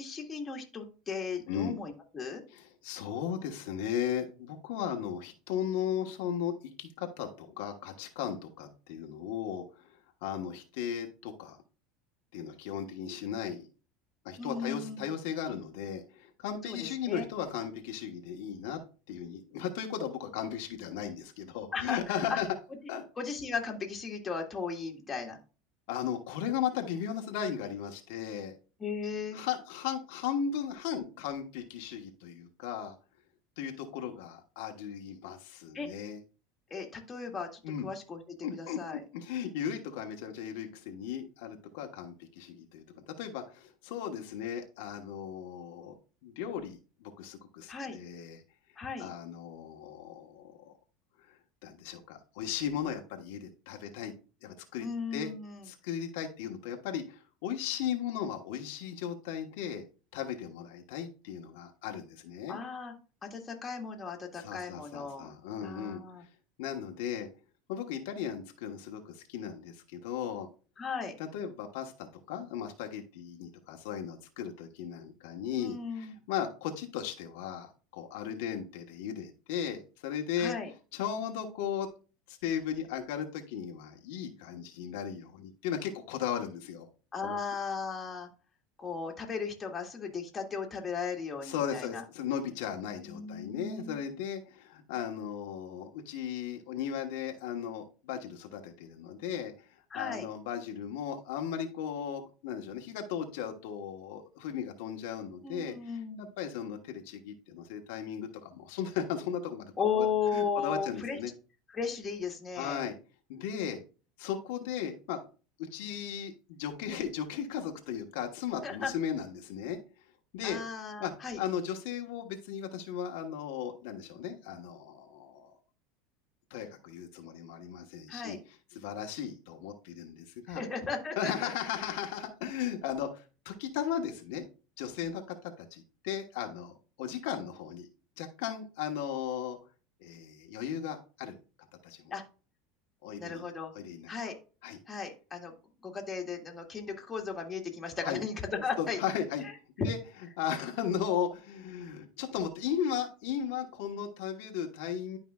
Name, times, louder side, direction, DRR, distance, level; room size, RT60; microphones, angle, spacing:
voice 1, 0.0-2.4 14.4-15.1 16.6-17.2 21.7-22.0 22.3-22.4 23.2-25.4 28.8-29.4 35.7-35.9 36.7-39.0 47.7-48.0 48.8-49.1 54.8-55.7 62.5-62.9 63.2-65.3 65.6-66.2 70.8-71.1 75.6-76.2 80.4-80.7 87.1-88.3 88.8-92.0 92.8-94.0 99.9-100.3 105.4-106.3 109.8-111.2 111.7-112.8 118.6-118.9 120.4-121.4 128.1-128.4 130.5-131.5 142.1-142.2 143.2-143.7 144.1-144.3 144.9-145.5 145.8-149.0 149.4-149.5, left 5 dB, 20° left, 1 dB, 1.7 m, -36 dB
voice 2, 2.5-6.5 6.8-9.8 10.2-11.6 12.3-13.7 14.2-18.8 19.1-22.5 22.9-23.0 25.9-28.5 29.3-32.9 33.6-36.2 37.6-37.9 38.4-46.0 46.2-48.4 49.0-50.7 51.3-51.4 51.6-54.1 54.4-55.3 55.6-59.8 60.1-62.6 64.4-66.0 66.6-67.3 67.7-70.5 71.2-80.5 80.9-81.9 82.3-86.9 87.2-87.4 91.4-99.5 99.9-105.8 106.2-110.1 110.3-111.3 112.6-112.9 113.3-113.8 114.2-115.2 115.6-119.8 120.3-120.6 121.0-121.1 121.4-125.5 126.5-128.4 128.7-130.6 131.2-133.1 133.4-134.4 134.8-137.9 138.2-139.6 140.0-141.4 141.8-142.1 143.0-143.5 143.7-144.1 144.6-144.8 148.0-148.2 148.8-149.4 149.8-150.0 150.4-155.2, left 9 dB, 75° left, 3 dB, 1.2 m, -36 dB
11.5 x 4.9 x 2.4 m, 0.34 s
supercardioid pair, 125°, 0 cm